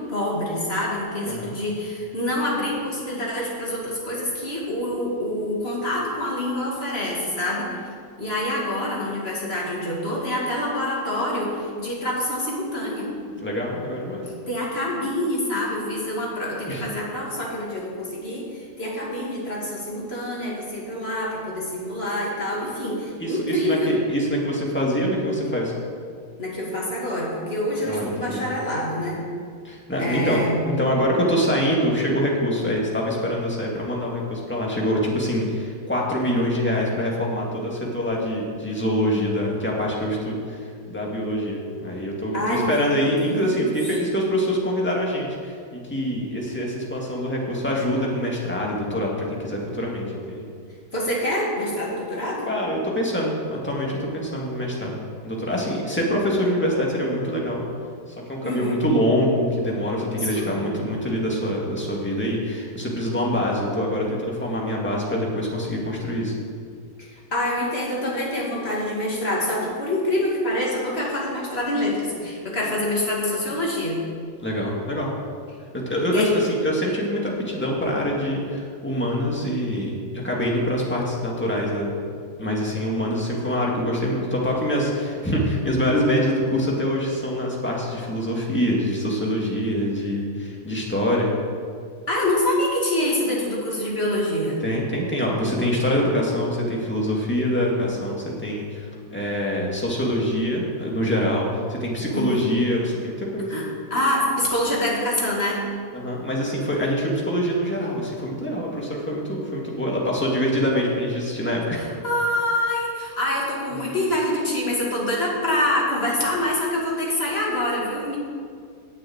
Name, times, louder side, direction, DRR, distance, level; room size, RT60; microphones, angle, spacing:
voice 1, 0.0-7.7 8.2-13.1 14.5-24.0 26.4-29.2 30.0-30.6 42.3-42.9 43.3-43.6 50.9-52.5 58.4-58.8 60.2-60.6 67.0-74.0 76.1-76.3 92.1-94.6 102.1-102.5 103.5-103.7 103.9-105.6 111.7-118.2, left 1 dB, 35° left, -4 dB, 2.5 m, -26 dB
voice 2, 13.4-14.3 16.7-16.9 23.2-25.7 27.8-28.5 29.6-45.6 45.9-49.1 49.4-50.5 52.5-55.0 55.2-57.6 58.1-66.3 74.4-75.1 75.9-81.9 82.4-91.3 94.6-103.7 105.9-111.8 113.8-114.0, equal, 5° left, -3 dB, 1.9 m, -25 dB
8.9 x 7.3 x 8.7 m, 2.1 s
omnidirectional pair, 1.9 m